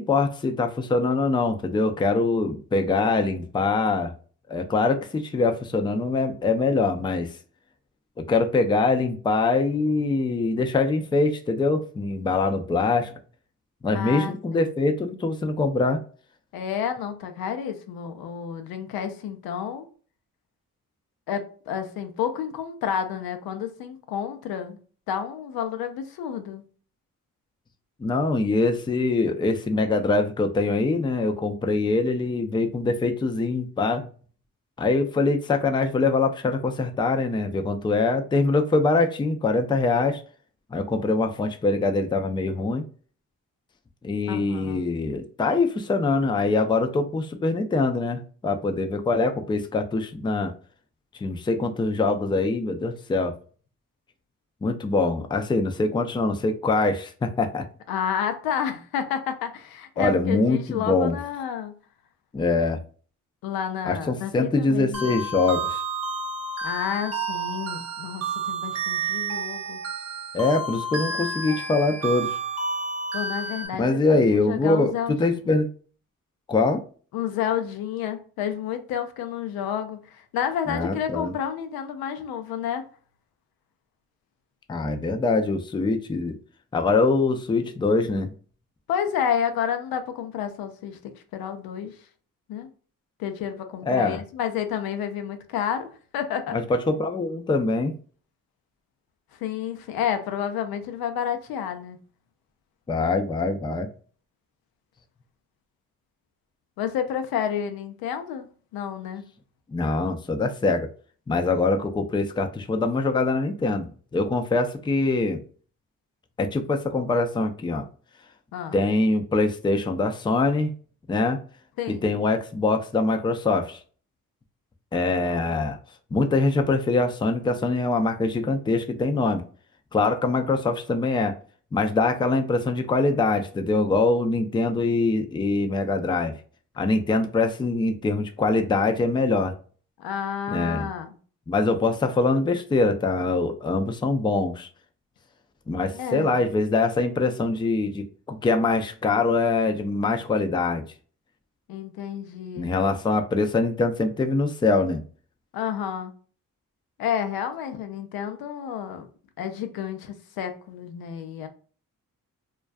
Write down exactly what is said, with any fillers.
importa se tá funcionando ou não, entendeu? Eu quero pegar, limpar. É claro que se estiver funcionando é, é melhor, mas eu quero pegar, limpar e deixar de enfeite, entendeu? Embalar no plástico. Mas Ah, mesmo com defeito, eu não tô conseguindo comprar. é, não, tá caríssimo. O Dreamcast, então, é assim, pouco encontrado, né? Quando se encontra, tá um valor absurdo. Não, e esse esse Mega Drive que eu tenho aí, né? Eu comprei ele, ele veio com um defeitozinho, pá. Aí eu falei de sacanagem, vou levar lá pro China consertarem, né? Ver quanto é. Terminou que foi baratinho, quarenta reais. Aí eu comprei uma fonte para ligar dele, tava meio ruim. Aham. E tá aí funcionando. Aí agora eu tô com o Super Nintendo, né? Pra poder ver qual é. Comprei esse cartucho na. Tinha não sei quantos jogos aí, meu Deus do céu. Muito bom. Assim, não sei quantos não, não sei quais. Ah, tá. É Olha, porque diz muito logo bom. na, É, lá acho que na, são na cento e fita mesmo. dezesseis jogos. Ah, sim. Nossa, tem bastante jogo. É, por isso que eu não consegui te falar todos. Pô, na verdade, Mas eu e tô aí, afim de eu jogar um vou. Tu tem Zeldinha. Super. Qual? Um Zeldinha. Faz muito tempo que eu não jogo. Na verdade, eu Ah, queria tá. comprar um Nintendo mais novo, né? Ah, é verdade, o Switch. Agora é o Switch dois, né? Pois é, e agora não dá pra comprar só o Switch, tem que esperar o dois, né? Ter dinheiro pra comprar É, esse, mas aí também vai vir muito caro. mas pode comprar um também. Sim, sim. É, provavelmente ele vai baratear, né? Vai, vai, vai. Você prefere Nintendo? Não, né? Não, sou da Sega. Mas agora que eu comprei esse cartucho, vou dar uma jogada na Nintendo. Eu confesso que é tipo essa comparação aqui, ó. Ah, Tem o PlayStation da Sony, né? E sim. tem o Xbox da Microsoft. É, muita gente vai preferir a Sony, porque a Sony é uma marca gigantesca e tem nome. Claro que a Microsoft também é, mas dá aquela impressão de qualidade, entendeu? Igual o Nintendo e, e Mega Drive. A Nintendo parece, em termos de qualidade, é melhor, né? Ah, Mas eu posso estar falando besteira, tá? O- Ambos são bons. Mas sei lá, é. às vezes dá essa impressão de, de que o que é mais caro é de mais qualidade. Em Entendi. relação a preço, a Nintendo sempre teve no céu, né? Aham. É, realmente, a Nintendo é gigante há séculos, né? E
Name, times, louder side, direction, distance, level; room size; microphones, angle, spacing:
voice 1, 0.0-4.1 4.5-7.3 8.2-13.1 13.8-16.0 28.0-34.0 34.8-40.2 40.7-42.8 44.0-50.5 51.2-53.3 54.6-57.7 60.0-61.2 62.3-62.8 63.8-65.8 70.3-72.4 73.8-75.7 76.5-76.8 80.7-81.3 84.7-86.4 86.7-88.3 93.9-94.2 96.5-97.9 102.9-103.9 109.7-110.9 111.3-115.4 116.4-117.8 118.7-120.7 121.1-121.4 122.0-123.8 124.9-125.8 126.1-129.4 129.9-131.3 131.7-136.3 136.8-139.5 140.5-140.9 141.5-144.7 145.7-150.8 152.6-155.0, left 3 dB, 15° left, 0.3 m, -23 dB
voice 2, 13.9-14.6 16.5-19.9 21.3-24.8 25.1-26.6 44.3-44.8 57.9-61.7 63.4-65.2 66.6-69.8 73.1-75.5 77.1-82.8 88.9-92.0 92.5-92.7 93.2-96.6 99.4-102.0 106.8-108.5 108.7-109.2 118.5-118.8 121.8-122.1 140.0-141.2 145.9-146.4 151.7-152.7 155.5-156.1 157.0-159.1 159.4-161.5, left 8 dB, 90° left, 0.5 m, -30 dB
sound 1, 64.9-73.7, right 3 dB, 45° right, 0.8 m, -30 dB
2.3 x 2.2 x 2.5 m
cardioid pair, 70°, 35 cm